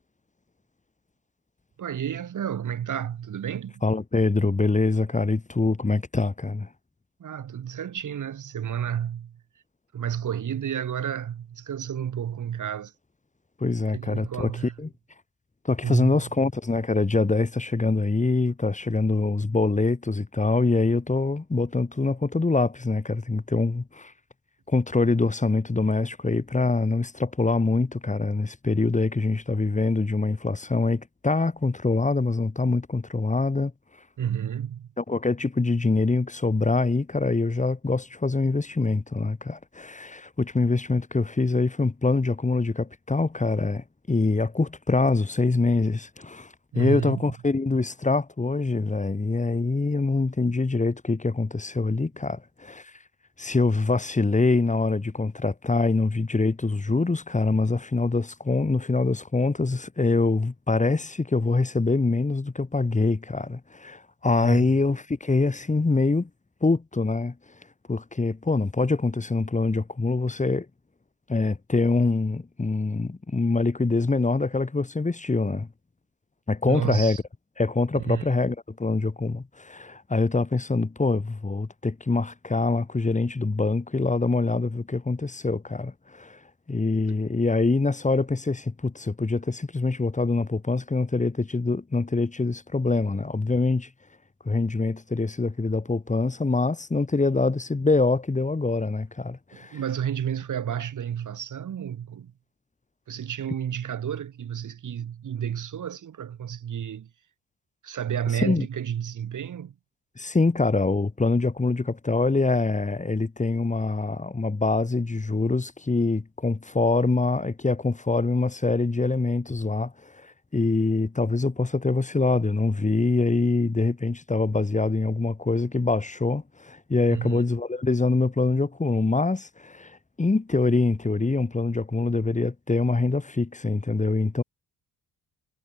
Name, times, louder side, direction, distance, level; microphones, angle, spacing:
voice 1, 1.8-3.8 7.2-9.4 9.9-12.9 13.9-14.7 15.8-16.2 34.2-34.9 46.7-47.2 64.4-64.8 76.7-77.2 78.0-78.3 99.5-102.3 103.1-107.1 107.8-109.7 127.1-127.4, right 9 dB, 55° right, 2.5 m, -31 dB
voice 2, 3.8-6.7 13.6-14.9 15.6-24.1 24.7-33.7 35.0-52.9 53.4-66.3 66.6-67.3 67.9-70.7 71.3-75.7 76.5-77.2 77.6-86.4 86.7-93.9 94.4-99.8 108.3-108.7 110.2-134.4, left 3 dB, 20° left, 2.6 m, -24 dB
cardioid pair, 90°, 36 cm